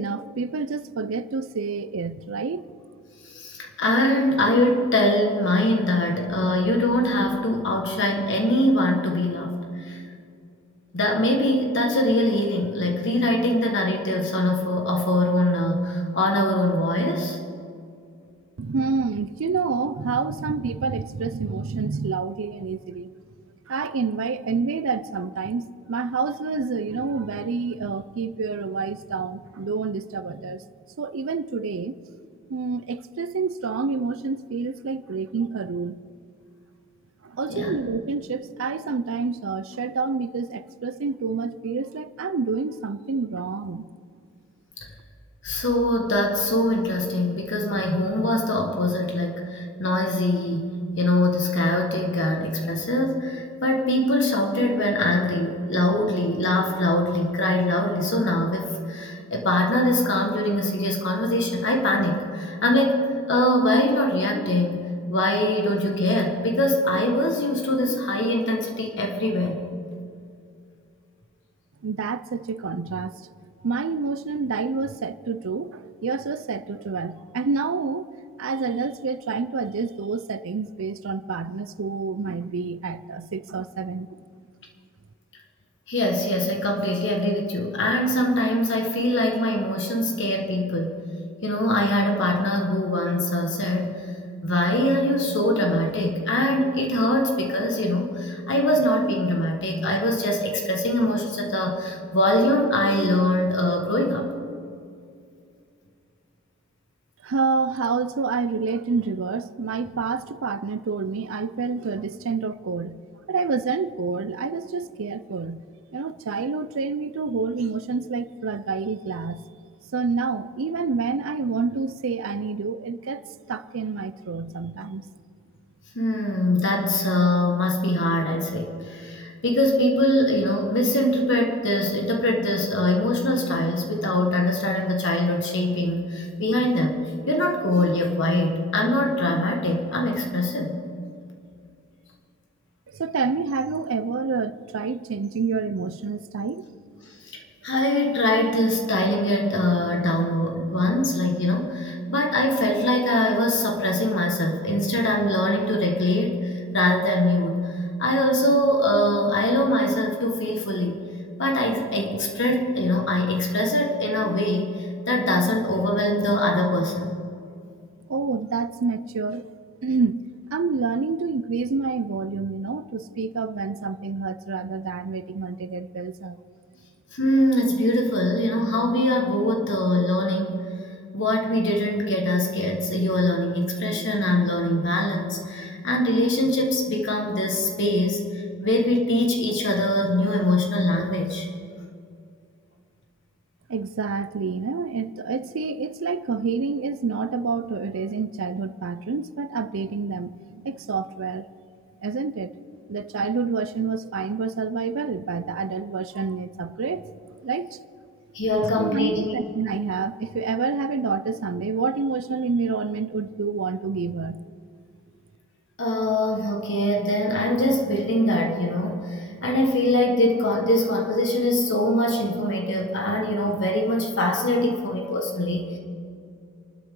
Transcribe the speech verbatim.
enough, people just forget to say it, right? And I would tell mine that uh, you don't have to outshine anyone to be loved. That maybe that's a real healing, like rewriting the narratives on of, of our own uh, on our own voice. Hmm, you know how some people express emotions loudly and easily. I envy, envy that sometimes. My house was, uh, you know, very uh, keep your voice down, don't disturb others. So even today, hmm, expressing strong emotions feels like breaking a rule. Also in Yeah. relationships, I sometimes uh, shut down because expressing too much feels like I'm doing something wrong. So that's so interesting because my home was the opposite, like noisy, you know, this chaotic and expressive. But people shouted when angry, loudly, laughed loudly, cried loudly. So now, if a partner is calm during a serious conversation, I panic. I'm like, uh, why are you not reacting? Why don't you care? Because I was used to this high intensity everywhere. That's such a contrast. My emotional dial was set to two, yours was set to twelve. And now, as adults, we are trying to adjust those settings based on partners who might be at uh, six or seven. Yes, yes, I completely agree with you. And sometimes I feel like my emotions scare people. You know, I had a partner who once uh, said, why are you so dramatic? And it hurts because, you know, I was not being dramatic. I was just expressing emotions at the volume I learned uh, growing up. Uh, also, I relate in reverse. My past partner told me I felt uh, distant or cold. But I wasn't cold, I was just careful. You know, childhood trained me to hold emotions like fragile glass. So now, even when I want to say I need you, it gets stuck in my throat sometimes. Hmm, that's uh, must be hard, I'd say, because people, you know, misinterpret this, interpret this uh, emotional styles without understanding the childhood shaping behind them. You're not cold, you're quiet. I'm not dramatic, I'm expressive. So tell me, have you ever uh, tried changing your emotional style? I tried this dialing it uh, down once, like you know, but I felt like I was suppressing myself. Instead, I'm learning to regulate rather than mute. I also uh, I allow myself to feel fully, but I, I express you know I express it in a way that doesn't overwhelm the other person. Oh, that's mature. I'm learning to increase my volume, you know, to speak up when something hurts rather than waiting until it builds up. Hmm, it's beautiful, you know, how we are both uh, learning what we didn't get as kids. So you are learning expression, I'm learning balance, and relationships become this space where we teach each other new emotional language. Exactly, you know, it, it's it's like uh, healing is not about erasing childhood patterns, but updating them like software, isn't it? The childhood version was fine for survival, but the adult version needs upgrades, right? You're So one more completely. question I have: if you ever have a daughter someday, what emotional environment would you want to give her? Uh, okay, then I'm just building that, you know, and I feel like this, con- this conversation is so much informative and, you know, very much fascinating for me personally.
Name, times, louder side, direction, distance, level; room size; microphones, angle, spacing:
voice 1, 0.0-2.6 18.6-23.1 23.7-30.6 31.0-31.9 32.5-36.0 37.2-43.9 71.8-73.1 73.6-78.1 78.4-84.1 107.2-113.0 113.3-115.6 115.9-119.4 119.9-123.2 123.5-125.1 142.9-146.6 168.1-169.4 169.8-170.2 170.5-176.4 193.7-201.5 202.0-202.5 202.9-207.0 207.4-207.8 208.8-214.4, right 4 dB, 65° right, 0.5 m, -28 dB
voice 2, 3.2-9.5 9.8-10.0 10.9-17.4 37.5-37.7 45.4-50.7 51.0-69.6 85.9-90.9 91.4-93.9 94.4-104.3 125.9-137.0 137.3-140.8 147.3-161.0 161.4-167.1 177.1-180.7 181.1-191.4 208.3-209.3 215.8-225.8, left 1 dB, 55° left, 1.6 m, -23 dB
29.0 x 12.5 x 3.8 m
head